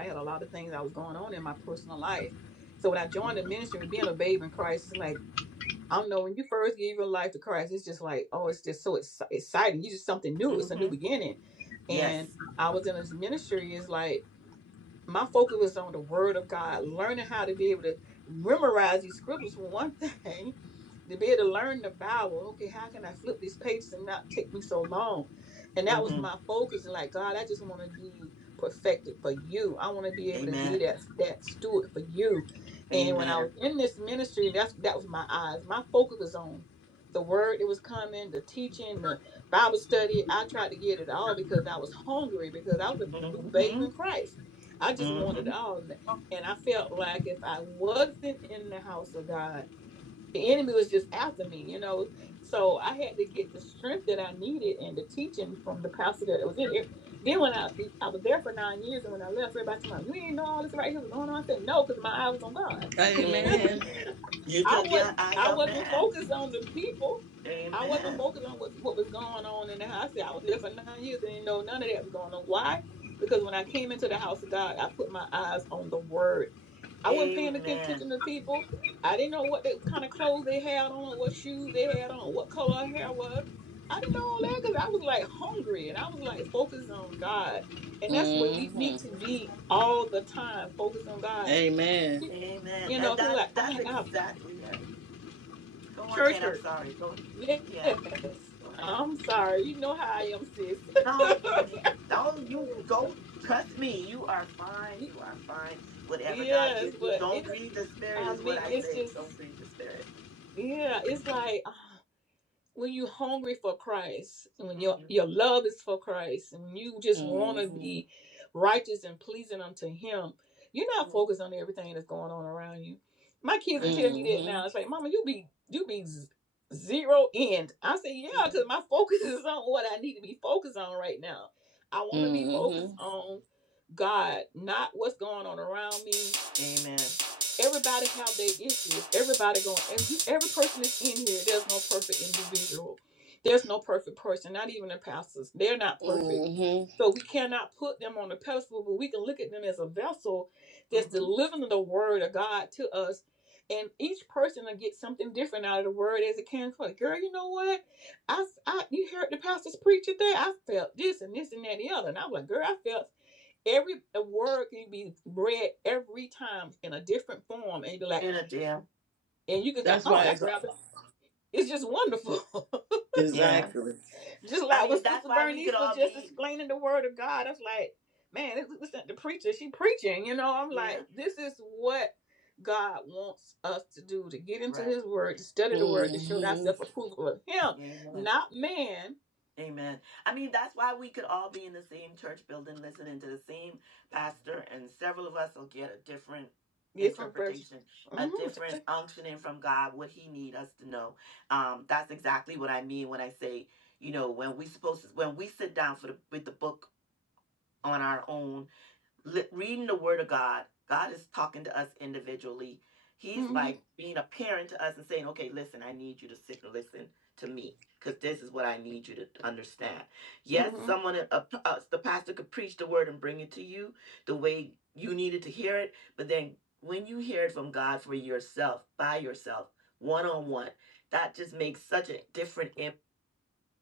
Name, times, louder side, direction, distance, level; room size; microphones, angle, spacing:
voice 1, 0.0-2.3 2.8-5.2 5.9-11.3 11.9-12.3 12.6-14.2 15.1-17.9 18.3-20.5 21.1-28.3 28.6-36.6 37.1-44.3 44.8-45.9 46.3-49.6 50.3-56.8 57.2-62.9 63.4-63.6 63.8-64.0 64.6-65.0 65.4-67.2 67.7-72.8 73.2-76.5 77.0-78.6 79.0-83.4 83.9-87.6 88.0-91.5 92.2-92.3 92.9-94.0 96.1-96.6 97.3-98.3 98.7-102.0 102.5-102.8 105.0-105.1 106.3-107.4 108.2-109.1 110.6-112.0 112.8-114.3 114.6-120.3 120.7-123.0 123.4-126.2 126.7-131.5 131.9-133.4 133.9-136.3 137.6-143.0 143.2-146.4 147.0-153.2 153.7-163.0 163.7-168.2 169.5-170.6 171.5-173.2 174.1-175.0 175.4-176.1 176.4-177.9 178.3-182.1 182.6-183.3 183.6-189.1 196.9-197.6 198.1-198.8 213.3-213.7 220.5-220.9, right 1 dB, 5° right, 0.6 m, -31 dB
voice 2, 1.3-2.0 2.8-2.9 3.6-4.1 5.2-5.9 12.4-12.5 14.7-15.0 19.4-19.6 22.7-23.3 24.3-24.4 28.1-28.6 34.4-34.5 38.7-38.8 39.0-39.2 41.3-41.7 44.7-44.8 45.2-45.4 46.1-46.5 48.8-49.2 49.8-50.4 55.7-55.8 59.2-59.4 59.6-60.4 62.7-63.0 63.4-63.5 64.3-64.5 66.8-67.0 67.6-67.7 68.8-68.9 69.6-70.0 71.0-71.5 76.9-77.0 77.7-77.9 78.5-78.9 79.8-79.9 80.2-80.3 81.7-82.0 82.8-84.9 85.8-86.5 87.1-87.4 87.7-88.0 89.2-89.6 91.2-91.5 92.5-93.0 94.7-96.2 96.8-97.5 98.4-98.9 99.2-99.3 100.7-101.0 102.8-102.9 104.9-106.1 107.9-108.5 109.4-110.8 111.2-111.4, left 7 dB, 75° left, 0.4 m, -41 dB
voice 3, 3.2-3.5 10.5-10.9 11.9-12.1 25.9-26.3 30.3-30.8 32.9-33.5 43.1-43.9 45.0-45.5 63.2-63.8 64.5-66.0 67.4-68.2 77.1-78.0 92.3-94.8 95.9-97.2 97.7-97.9 98.6-98.9 101.0-101.3 101.6-101.7 102.1-103.1 103.4-105.8 106.1-109.5 109.8-110.0 114.8-115.1 121.0-121.2 123.8-123.9 136.6-137.1 150.9-151.2 168.2-168.8 173.3-173.7 174.4-176.2 180.7-181.0 184.7-184.9 187.8-188.3 189.6-196.5 197.0-203.6 204.0-206.7 207.8-208.9 209.2-212.8 213.2-217.1 217.4-217.7 218.0-226.5 226.8-229.7 230.0-232.9, right 2 dB, 75° right, 1.2 m, -34 dB
voice 4, 63.0-63.8 88.1-89.0 91.4-92.3 117.2-117.9 123.8-124.6 132.1-133.0 146.0-147.0 169.8-170.5 173.2-173.9 185.7-186.7, right 5 dB, 55° right, 0.4 m, -29 dB
sound 1, 135.9-142.8, right 3 dB, 25° right, 1.0 m, -32 dB
3.3 x 2.2 x 3.8 m
head